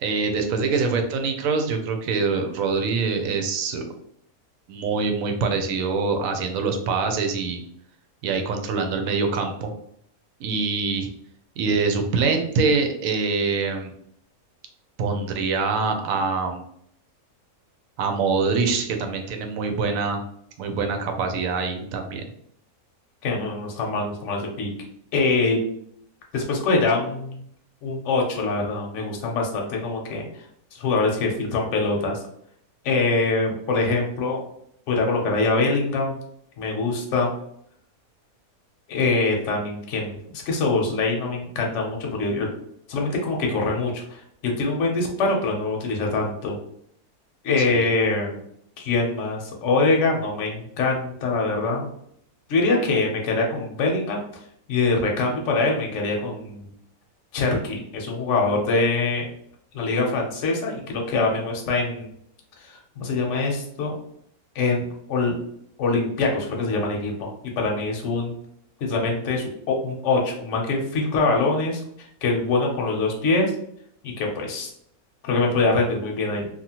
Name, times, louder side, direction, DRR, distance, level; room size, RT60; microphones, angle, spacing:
voice 1, 0.0-3.8 4.7-7.6 8.2-9.7 10.4-11.1 11.6-13.9 15.0-16.6 18.0-20.2 20.6-22.2, right 4 dB, 70° right, 5 dB, 0.9 m, -24 dB
voice 2, 23.2-24.7 25.1-25.6 26.3-27.4 27.8-30.4 30.7-32.2 32.8-34.4 34.9-36.2 36.6-37.3 38.9-42.5 42.9-44.0 44.4-46.6 47.4-48.4 48.8-51.9 52.5-54.2 54.7-56.7 57.3-59.3 59.7-62.1 62.6-64.0 64.5-64.8 65.1-65.3 65.8-67.3 67.6-68.3 68.8-73.5 74.0-74.7 75.3-76.5, left 3 dB, 60° left, 0 dB, 1.0 m, -24 dB
2.8 x 2.4 x 2.8 m, 0.69 s
omnidirectional pair, 1.6 m